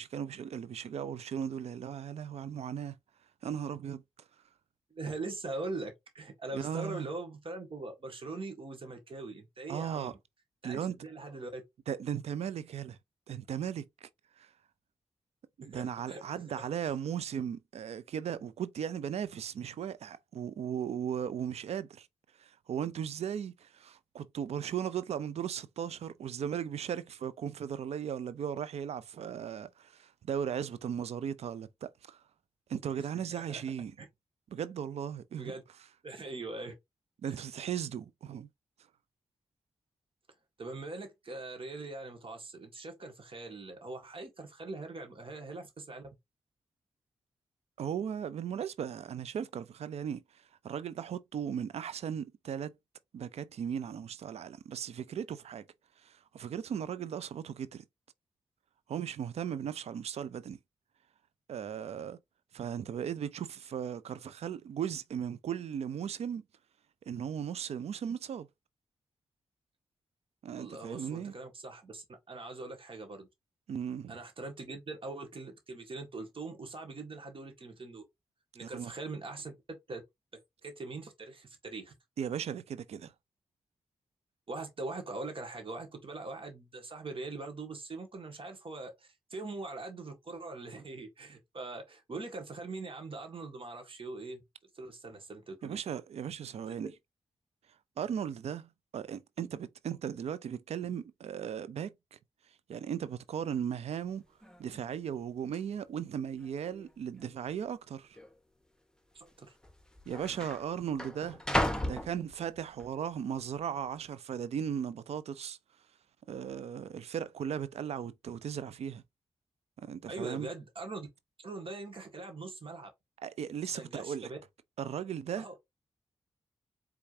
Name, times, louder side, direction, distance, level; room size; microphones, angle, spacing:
voice 1, 0.0-3.0 3.4-4.0 6.5-7.1 9.7-10.1 10.6-10.9 11.9-13.0 13.3-14.1 14.4-14.5 15.6-22.1 22.4-32.2 32.7-33.9 34.5-35.5 37.2-38.5 47.8-50.2 50.6-52.7 53.1-55.7 56.0-57.8 58.9-60.6 61.5-62.2 62.5-66.4 67.1-68.5 70.4-71.3 73.7-74.2 78.6-78.9 82.2-83.1 95.6-96.9 98.0-102.2 102.7-104.2 104.6-108.2 110.1-111.4 111.8-115.6 116.3-119.0 119.8-120.5 123.2-124.3 124.8-125.6, right 8 dB, 75° right, 0.5 m, -37 dB
voice 2, 4.9-10.1 10.6-11.6 15.7-16.7 32.9-33.6 34.0-34.1 35.4-35.6 36.0-36.7 37.3-37.4 40.6-46.1 70.6-73.3 74.1-78.0 78.5-79.6 79.9-80.0 80.3-81.9 84.5-94.4 94.7-95.7 96.7-96.8 109.1-109.6 120.1-121.1 121.4-122.9 123.6-124.4 125.4-125.6, right 3 dB, 55° right, 1.8 m, -42 dB
sound 1, 104.1-104.2 104.4-104.8 105.5-105.6 106.4-106.9 107.2-107.3 108.1-108.3 109.3-109.4 109.6-112.9 113.3-113.8, left 1 dB, 5° left, 1.2 m, -36 dB
4.7 x 3.5 x 2.7 m
supercardioid pair, 40°, 11 cm